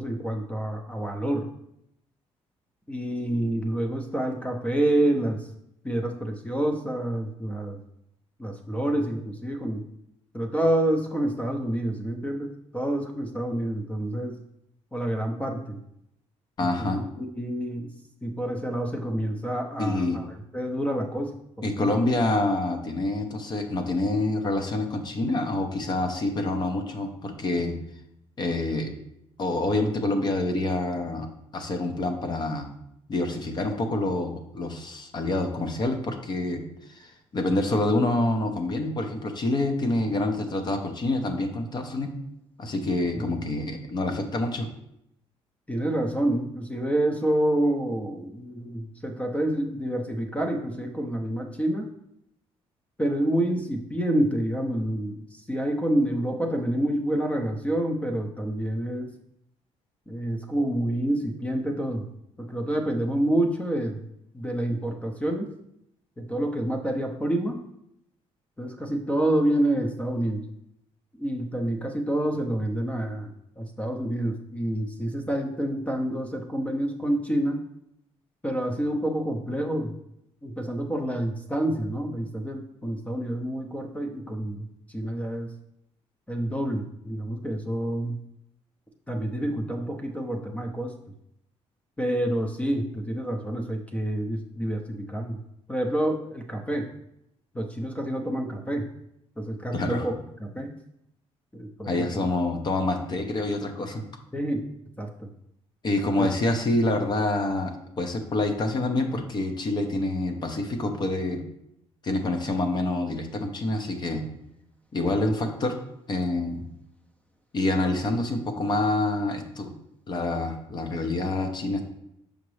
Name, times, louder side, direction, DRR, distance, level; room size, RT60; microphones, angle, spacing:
voice 1, 0.0-1.5 2.9-5.5 5.8-7.8 8.4-9.8 10.3-14.4 14.9-15.8 16.6-17.9 18.2-20.2 20.5-21.3 21.6-22.0 43.1-43.3 45.7-51.9 53.0-59.1 60.1-62.1 62.4-64.0 64.3-65.5 66.2-67.6 68.6-70.5 71.2-77.6 78.4-80.0 80.4-84.7 84.9-85.5 86.3-88.2 89.1-90.9 92.0-95.4 95.7-96.9 97.5-98.9 99.4-100.1 100.4-100.7 101.5-102.2 104.3-104.6 105.0-105.3 106.2-106.3, right 1 dB, 10° left, 3 dB, 0.7 m, -28 dB
voice 2, 16.6-17.0 19.8-20.2 21.6-27.8 28.4-29.0 29.4-31.3 31.5-32.7 33.1-36.6 36.9-42.1 42.6-44.7 99.7-100.0 101.8-104.0 105.8-107.7 108.0-111.4 112.0-114.3 114.9-115.8 116.1-116.6 117.5-119.7 120.1-121.8, left 2 dB, 40° left, 5 dB, 0.8 m, -27 dB
5.8 x 5.1 x 3.2 m, 0.78 s
cardioid pair, 110°, 11 cm